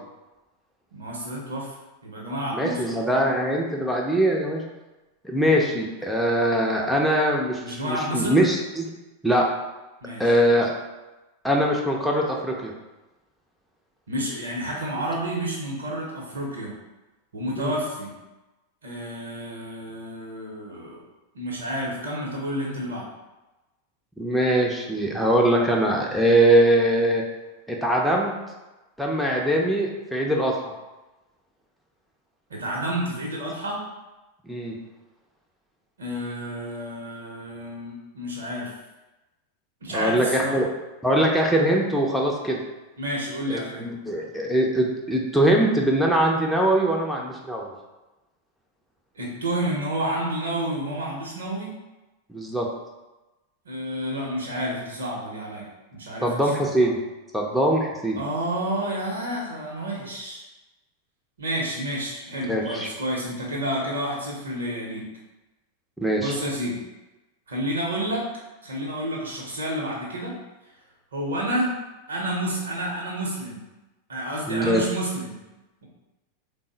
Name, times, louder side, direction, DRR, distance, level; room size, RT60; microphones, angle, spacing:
voice 1, 0.9-1.8 2.0-2.8 7.6-8.4 10.0-10.3 14.1-16.7 17.3-18.1 18.8-21.0 21.3-23.1 32.5-33.8 36.0-38.7 39.8-40.6 43.0-43.9 49.2-51.7 53.6-55.7 55.9-56.7 58.1-60.4 61.4-65.0 66.2-66.8 67.5-68.2 68.6-70.3 71.1-71.8 72.1-73.6 74.1-75.4, right 1 dB, 65° right, -3 dB, 0.7 m, -30 dB
voice 2, 2.5-4.6 5.2-8.9 9.2-9.5 10.2-10.7 11.4-12.7 17.6-17.7 24.2-27.2 27.7-28.3 29.0-30.7 34.4-34.7 39.9-40.7 41.0-42.6 43.5-47.7 52.3-52.7 56.2-57.0 57.3-58.2 62.5-62.9 66.0-66.4 74.5-74.8, right 1 dB, ahead, -1 dB, 0.4 m, -22 dB
3.6 x 2.0 x 3.7 m, 1.1 s
figure-of-eight pair, 90°, 0 cm